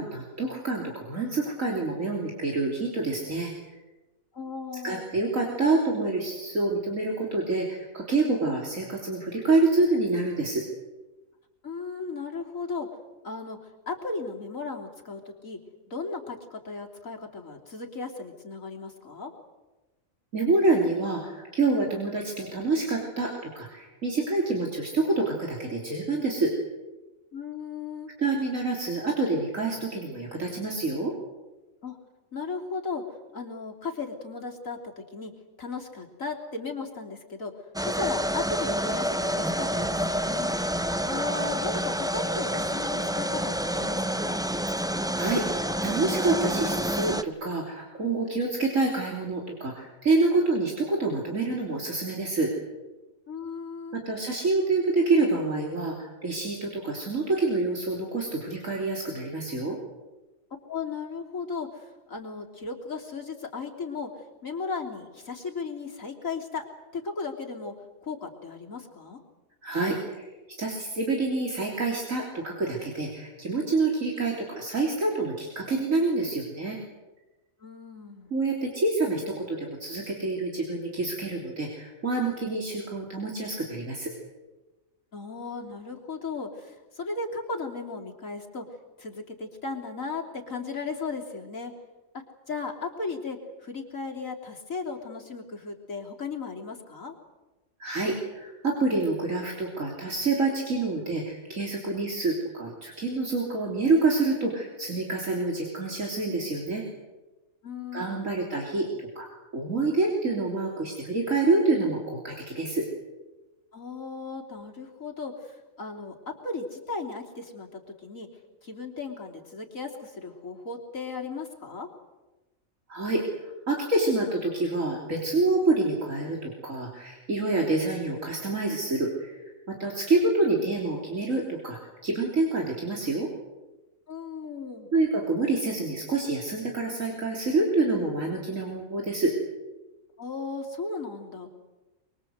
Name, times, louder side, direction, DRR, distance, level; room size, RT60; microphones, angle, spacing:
voice 1, 0.0-3.5 4.8-10.6 20.3-26.5 28.2-31.1 45.1-45.4 45.8-52.5 53.9-59.8 69.6-70.3 70.6-76.8 78.3-84.1 97.8-106.8 107.9-109.3 109.5-112.8 122.9-133.3 134.9-139.3, right 3 dB, 70° right, -1 dB, 3.8 m, -27 dB
voice 2, 4.3-5.1 11.6-12.9 13.2-13.6 13.9-15.6 15.9-19.3 27.3-28.1 31.8-32.0 32.3-33.0 33.3-35.3 35.6-37.5 37.8-40.5 41.1-44.4 53.3-54.0 60.7-64.1 64.4-66.6 66.9-67.7 68.0-69.2 77.6-78.3 85.1-88.7 89.0-91.7 92.1-97.2 107.6-108.3 113.7-116.2 116.4-118.3 118.6-121.9 134.1-134.9 140.2-141.5, left 4 dB, 75° left, 1 dB, 3.5 m, -36 dB
sound 1, 37.8-47.2, equal, 5° right, 0.5 m, -28 dB
24.0 x 24.0 x 8.0 m, 1.1 s
omnidirectional pair, 1.4 m